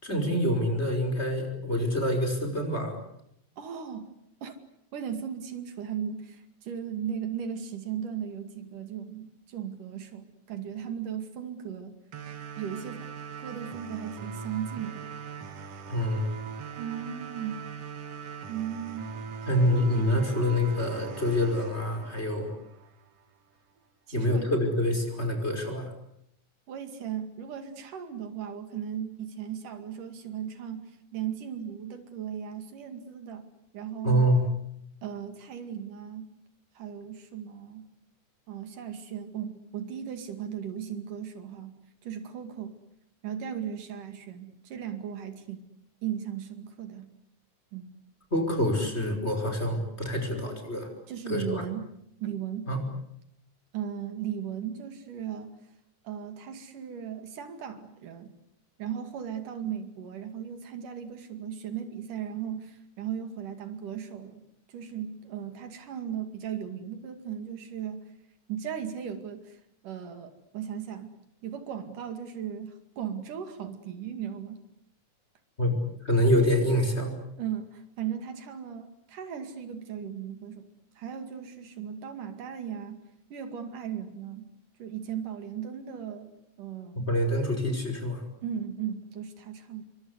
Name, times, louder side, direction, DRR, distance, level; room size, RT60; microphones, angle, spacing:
voice 1, 0.0-3.0 15.9-16.3 19.5-22.5 24.1-25.9 34.0-34.4 48.3-50.9 51.3-51.7 52.7-52.8 75.6-75.8 76.0-77.2 87.1-88.2, equal, 20° left, 4 dB, 5.7 m, -26 dB
voice 2, 3.6-4.1 4.4-4.6 4.9-12.0 12.6-13.1 13.4-15.1 16.8-17.7 18.5-19.1 19.5-20.1 24.1-24.5 26.7-33.5 33.7-34.3 35.0-36.3 36.8-37.9 38.5-42.7 43.2-45.6 46.0-47.1 47.7-47.9 51.1-51.9 52.2-52.7 53.7-55.5 56.0-58.3 58.8-68.1 68.5-69.6 69.8-71.1 71.4-74.6 77.4-80.6 81.0-83.0 83.3-84.5 84.8-86.3 86.6-87.1 88.4-89.8, right 8 dB, 85° right, 8 dB, 3.8 m, -37 dB
sound 1, 12.1-23.1, right 6 dB, 55° right, 2.6 m, -41 dB
28.5 x 24.5 x 8.1 m, 0.76 s
omnidirectional pair, 3.6 m